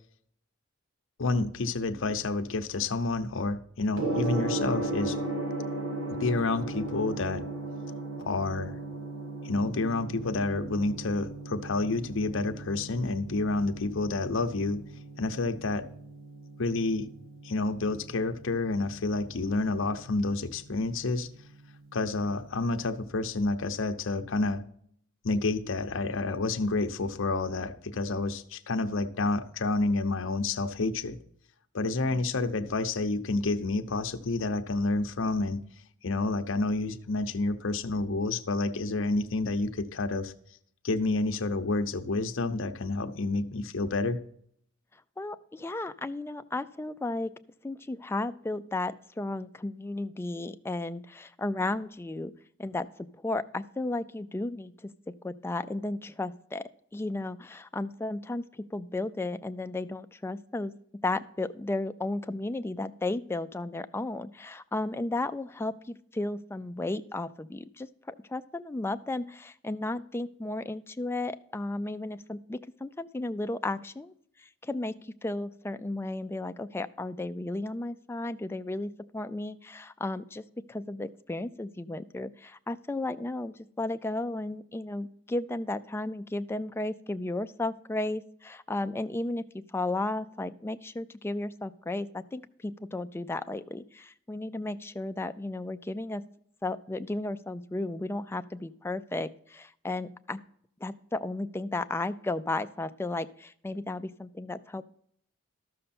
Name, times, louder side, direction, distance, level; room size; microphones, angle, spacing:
voice 1, 1.2-5.2 6.1-7.4 8.3-8.8 9.4-14.8 15.2-15.9 16.6-17.1 17.4-21.3 21.9-24.6 25.2-31.2 31.7-35.6 36.0-40.3 40.8-44.2, left 3 dB, 65° left, 0.7 m, -29 dB
Gong, 3.9-23.0, right 2 dB, 65° right, 1.4 m, -37 dB
voice 2, 45.2-47.3 47.6-52.3 52.6-52.9 53.2-54.9 55.2-56.6 56.9-58.5 58.7-60.7 61.0-80.4 80.7-89.5 89.7-96.2 96.6-100.4 100.8-104.8, left 2 dB, 10° left, 0.3 m, -34 dB
13.0 x 6.6 x 4.3 m
head